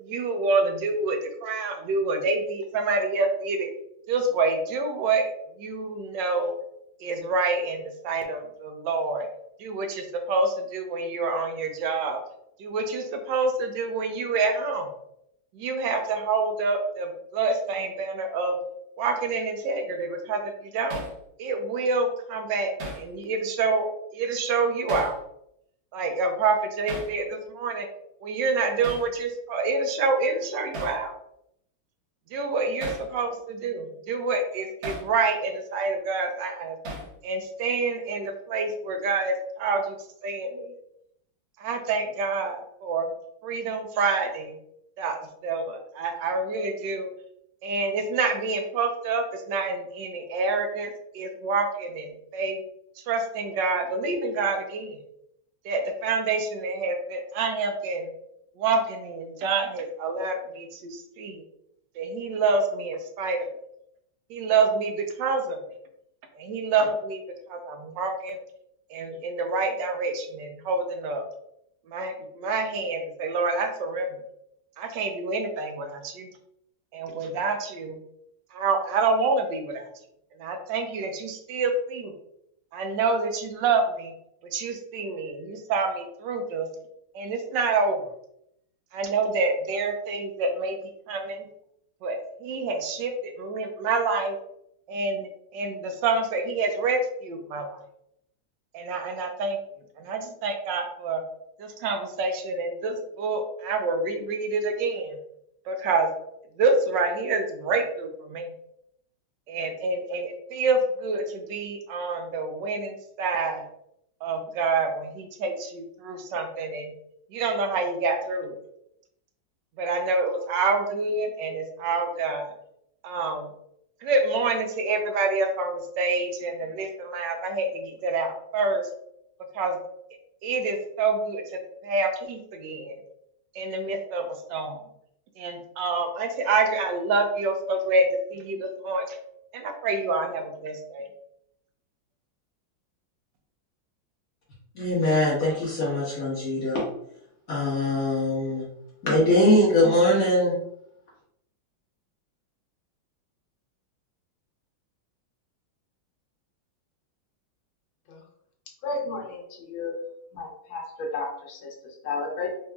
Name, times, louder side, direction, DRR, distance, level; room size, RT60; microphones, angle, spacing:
voice 1, 0.0-3.7 4.1-5.3 5.6-6.5 7.0-9.3 9.6-12.2 12.6-14.9 15.5-18.6 19.0-21.0 21.4-23.9 24.1-25.2 25.9-27.9 28.2-31.1 32.3-36.8 37.2-40.0 40.2-40.7 41.6-43.1 43.4-44.6 45.0-47.1 47.6-52.6 53.1-55.0 55.6-58.1 58.6-61.4 62.0-63.5 64.3-65.6 66.3-67.2 67.5-68.4 68.9-71.2 71.9-74.2 74.8-76.3 76.9-78.0 78.5-79.8 80.4-82.1 82.7-84.1 84.5-86.7 87.1-88.0 88.9-90.8 91.1-91.5 92.0-94.3 94.9-97.8 98.7-99.6 100.0-101.2 101.6-105.2 105.7-106.1 106.6-108.5 109.5-113.7 114.2-116.9 117.3-118.6 119.8-122.5 123.0-123.5 124.0-128.9 129.5-129.8 130.4-133.0 133.5-134.8 135.4-139.2 139.5-141.1, right 3 dB, 70° right, 5 dB, 1.2 m, -27 dB
Hammer, 20.9-21.2 22.8-23.1 24.9-25.2 26.9-27.1 28.8-29.1 30.7-31.0 32.8-33.1 34.8-35.1 36.8-37.2, right 1 dB, 90° right, 1.9 m, -35 dB
voice 2, 144.7-146.8 147.5-148.6 149.0-150.5, left 1 dB, 50° left, -5 dB, 1.5 m, -22 dB
voice 3, 158.8-159.9 160.3-162.5, left 3 dB, 80° left, -1 dB, 1.6 m, -33 dB
4.6 x 3.0 x 2.2 m, 0.76 s
omnidirectional pair, 2.2 m